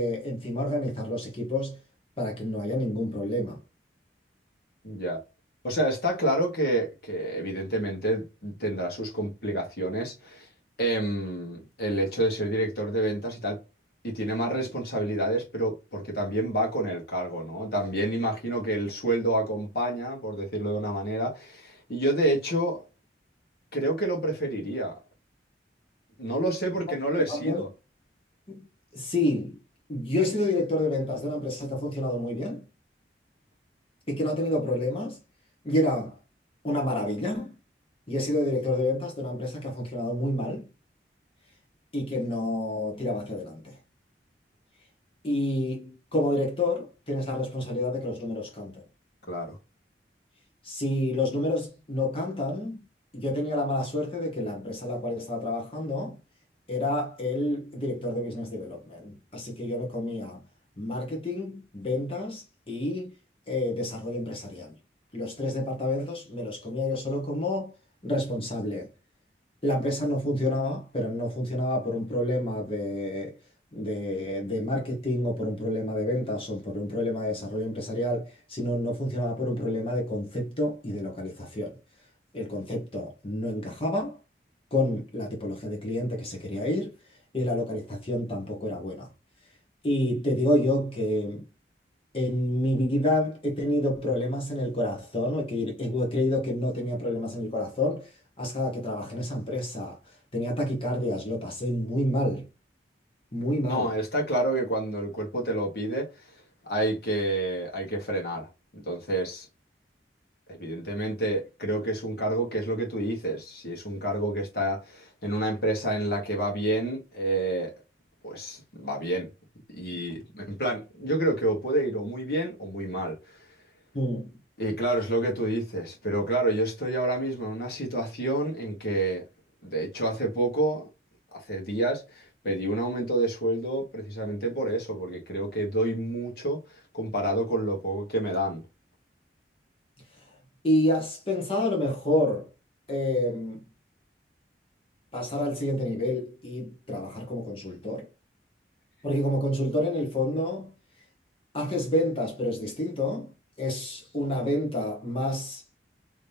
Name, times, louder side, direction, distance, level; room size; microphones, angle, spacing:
voice 1, 0.0-1.8 2.2-3.6 27.3-27.6 28.5-28.6 28.9-29.6 29.9-32.6 34.1-35.2 35.6-36.1 36.6-37.5 38.1-40.6 41.9-43.8 45.2-48.8 50.6-52.8 53.1-56.2 56.7-60.4 60.8-63.1 63.5-64.7 65.1-67.7 68.0-68.9 69.6-73.3 73.7-81.8 82.3-84.2 84.7-86.9 87.3-89.1 89.8-91.4 92.1-98.1 98.4-100.0 100.3-102.4 103.3-103.9 123.9-124.3 140.6-142.5 142.9-143.6 145.1-148.1 149.0-150.7 151.5-153.3 153.6-155.6, left 1 dB, 30° left, 1.3 m, -29 dB
voice 2, 4.8-5.2 5.6-10.5 10.8-13.6 14.0-22.8 23.7-25.0 26.2-27.7 49.3-49.5 103.6-106.1 106.6-109.5 110.5-117.7 118.2-119.3 119.7-123.2 124.6-129.2 129.6-130.9 131.3-138.6, right 1 dB, 60° left, 1.5 m, -28 dB
4.2 x 3.2 x 3.5 m
head